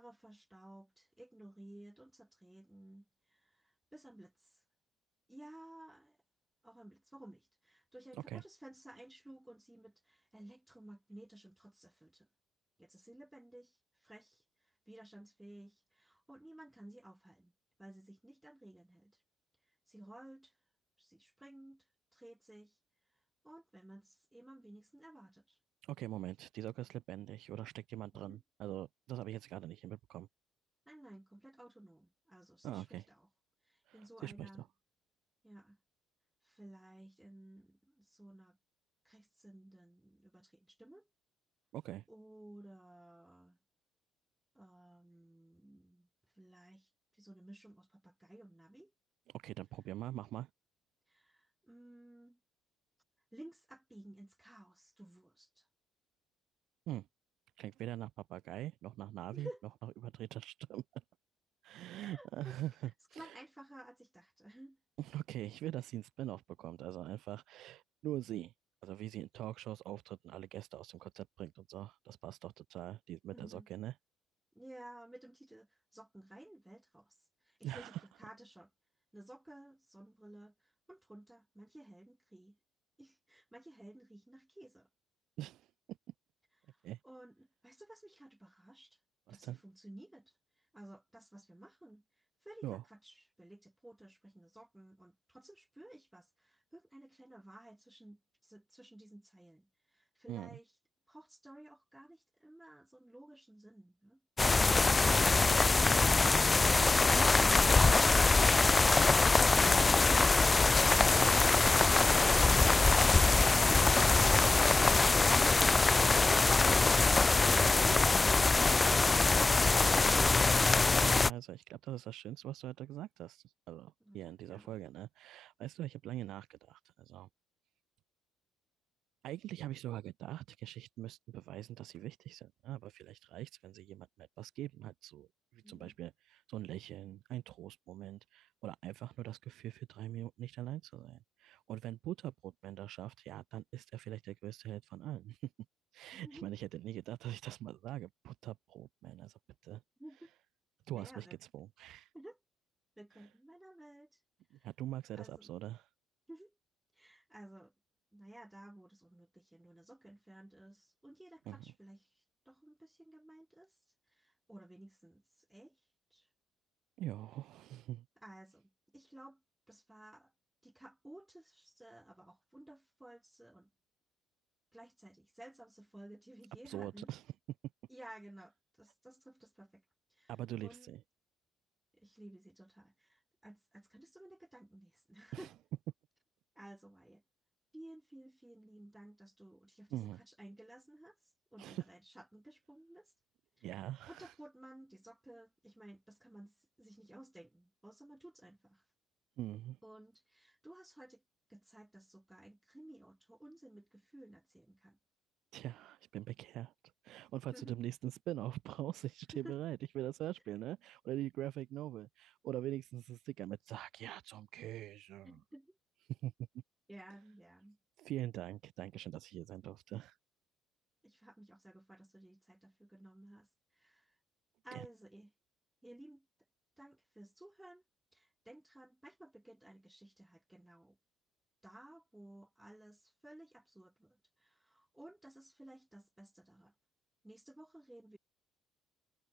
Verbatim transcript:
verstaubt, ignoriert und zertreten. Bis ein Blitz. Ja, auch ein Blitz, warum nicht? Durch ein okay. kaputtes Fenster einschlug und sie mit elektromagnetischem Trotz erfüllte. Jetzt ist sie lebendig, frech, widerstandsfähig und niemand kann sie aufhalten, weil sie sich nicht an Regeln hält. Sie rollt, sie springt, dreht sich und wenn man es eben am wenigsten erwartet. Okay, Moment. Die Socke ist lebendig oder steckt jemand dran? Also, das habe ich jetzt gerade nicht mitbekommen. Nein, nein, komplett autonom. Also, sie ah, okay. spricht auch. In so sie einer, spricht auch. Ja, vielleicht in so einer krächzenden, überdrehten Stimme. Okay. Oder ähm, vielleicht wie so eine Mischung aus Papagei und Navi. Okay, dann probier mal, mach mal. Mm, links abbiegen ins Chaos, du Wurst. Hm. Klingt weder nach Papagei, noch nach Navi, noch nach überdrehter Stimme. Es klang einfacher, als ich dachte. Okay, ich will, dass sie einen Spin-off bekommt. Also einfach nur sie. Also wie sie in Talkshows auftritt und alle Gäste aus dem Konzept bringt und so. Das passt doch total. Die mit der Socke, ne? Ja, mit dem Titel Socken rein, Welt raus. Ich sehe die Plakate schon. Eine Socke, Sonnenbrille und drunter manche Helden, krie- manche Helden riechen nach Käse. Okay. Und weißt du, was mich gerade überrascht? Was dass denn? Sie funktioniert. Also das, was wir machen. Völliger ja. Quatsch. Belegte Brote, sprechende Socken und trotzdem spüre ich was. Irgendeine kleine Wahrheit zwischen, zwischen diesen Zeilen. Vielleicht hm. braucht Story auch gar nicht immer so einen logischen Sinn. Ne? Also ich glaube, das ist das Schönste, was du heute gesagt hast. Also hier in dieser Folge, ne? Weißt du, ich habe lange nachgedacht. Also eigentlich habe ich sogar gedacht, Geschichten müssten beweisen, dass sie wichtig sind. Ne? Aber vielleicht reicht es, wenn sie jemandem etwas geben. Halt so, wie zum Beispiel so ein Lächeln, ein Trostmoment oder einfach nur das Gefühl, für drei Minuten nicht allein zu sein. Und wenn Butterbrotman das schafft, ja, dann ist er vielleicht der größte Held von allen. Ich meine, ich hätte nie gedacht, dass ich das mal sage. Butterbrotman, also bitte. Du hast mich gezwungen. Willkommen in meiner Welt. Ja, du magst ja das also, Absurde. Also, naja, da, wo das Unmögliche nur eine Socke entfernt ist und jeder Quatsch mhm. vielleicht doch ein bisschen gemeint ist. Oder wenigstens echt. Ja. Also, ich glaube, das war die chaotischste, aber auch wundervollste und gleichzeitig seltsamste Folge, die wir je Absurd. hatten. Ja, genau. Das, das trifft es perfekt. Aber du liebst und sie. Ich liebe sie total. Als, als könntest du meine Gedanken lesen. Also, Wyatt, vielen, vielen, vielen lieben Dank, dass du dich auf diesen mhm. Quatsch eingelassen hast und über deinen Schatten gesprungen bist. Ja. Butterbrotmann, die Socke, ich meine, das kann man sich nicht ausdenken. Außer man tut's einfach. Mhm. Und du hast heute gezeigt, dass sogar ein Krimi-Autor Unsinn mit Gefühlen erzählen kann. Tja, ich bin bekehrt. Und falls du demnächst einen Spin-off brauchst, ich stehe bereit. Ich will das Hörspiel, ne? Oder die Graphic Novel. Oder wenigstens ein Sticker mit Sag ja zum Käse. Ja, ja. Vielen Dank. Dankeschön, dass ich hier sein durfte. Ich habe mich auch sehr gefreut, dass du dir die Zeit dafür genommen hast. Also, ja. ihr, ihr lieben Dank fürs Zuhören. Denkt dran, manchmal beginnt eine Geschichte halt genau da, wo alles völlig absurd wird. Und das ist vielleicht das Beste daran. Nächste Woche reden wir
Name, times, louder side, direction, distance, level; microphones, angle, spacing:
voice 1, 0.0-4.6 5.3-6.2 6.6-12.3 12.8-17.5 17.8-19.2 19.6-20.6 21.0-21.9 22.1-22.8 23.1-25.6 28.1-28.4 30.9-33.3 33.6-34.6 35.4-35.8 36.4-38.6 39.0-41.1 42.1-43.6 44.5-46.1 46.3-48.9 51.1-52.4 53.3-55.7 59.3-59.6 62.0-62.6 63.1-64.8 73.3-73.7 74.5-78.7 79.1-82.6 83.0-84.9 86.6-89.0 89.3-100.7 101.1-104.2 124.0-124.8 135.6-135.9 146.1-146.5 150.0-150.3 150.9-151.4 152.1-152.4 153.0-154.2 154.5-154.7 155.1-155.5 156.3-156.5 156.9-157.7 158.1-163.8 164.1-165.8 166.1-166.3 168.2-169.4 169.7-170.3 170.6-173.7 174.7-177.1 177.9-180.4 180.6-181.0 181.9-185.5 186.6-187.2 187.7-191.2 191.5-193.1 193.6-198.8 199.8-201.2 201.5-205.0 207.5-207.8 209.3-209.5 215.2-215.8 216.9-217.8 221.0-224.2 224.6-225.3 225.8-226.3 226.8-227.8 228.1-231.0 231.6-236.7 237.2-238.2, right 1 dB, 10° right, 4.1 m, -56 dB
voice 2, 25.8-30.3 32.6-33.0 33.9-34.7 41.7-42.0 49.3-50.5 56.9-57.1 57.6-59.5 60.0-61.0 61.6-63.4 65.0-68.5 68.8-73.9 77.6-78.0 85.4-86.0 86.8-87.0 89.3-89.6 92.6-92.8 100.3-100.6 117.6-118.0 121.0-127.3 129.2-145.5 145.9-149.8 150.8-151.3 151.5-152.1 153.1-153.3 154.6-155.9 161.5-161.6 167.0-168.1 176.6-177.2 180.3-181.0 185.3-185.5 189.9-190.2 191.6-191.8 193.6-194.3 199.4-199.8 205.5-206.7 207.0-215.4 216.1-216.3 218.0-220.2 224.7-224.8, right 14 dB, 70° right, 2.7 m, -44 dB
sound 1, 104.4-121.3, left 3 dB, 25° left, 0.3 m, -25 dB
supercardioid pair, 75°, 0 cm